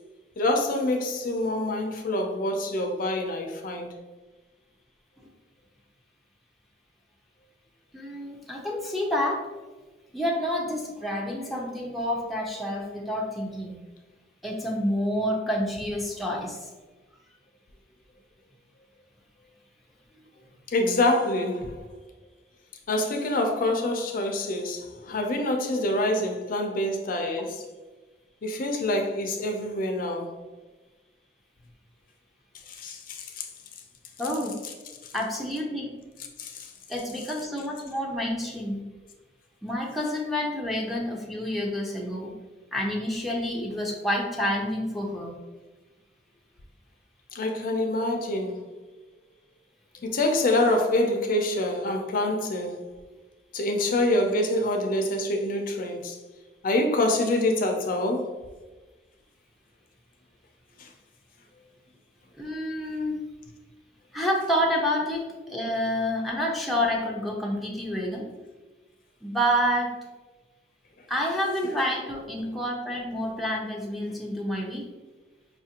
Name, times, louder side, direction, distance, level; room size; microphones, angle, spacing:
voice 1, 0.4-3.9 20.7-21.8 22.9-27.7 28.4-30.3 32.7-33.5 36.4-36.7 47.3-48.6 50.0-52.8 53.5-56.2 56.6-58.3 60.8-60.9, left 1 dB, 50° left, 0.5 m, -26 dB
voice 2, 7.9-9.5 10.1-13.8 14.4-16.7 34.2-34.6 35.1-35.9 36.9-38.8 39.6-42.3 42.7-45.4 62.3-63.2 64.1-68.3 69.2-70.0 71.1-74.9, equal, ahead, 0.5 m, -28 dB
5.0 x 2.4 x 2.8 m
head